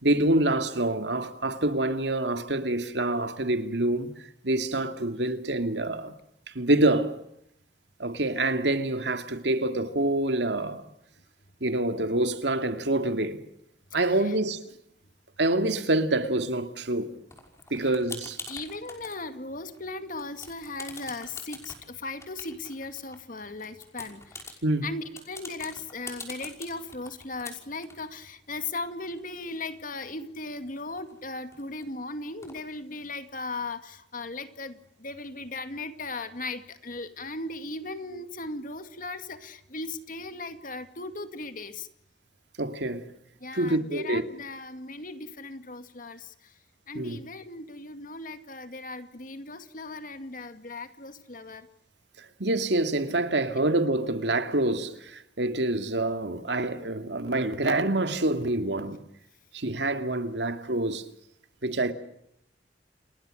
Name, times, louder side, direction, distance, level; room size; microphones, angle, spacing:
voice 1, 0.0-6.1 6.5-7.2 8.0-10.9 11.6-13.4 13.9-14.7 15.4-17.1 17.7-18.4 24.6-24.9 42.6-43.1 43.5-44.2 46.9-47.2 52.2-59.0 59.5-61.0 61.6-61.9, right 2 dB, 75° right, 2.4 m, -26 dB
sound 1, 17.3-19.2 19.6-19.9 20.2-23.2 23.6-29.8 30.1-30.2 30.4-31.8 32.4-32.6, left 3 dB, 15° left, 5.7 m, -44 dB
voice 2, 18.4-24.4 24.8-41.9 43.4-46.5 46.9-51.7, left 3 dB, 50° left, 2.3 m, -37 dB
29.0 x 20.5 x 6.5 m
head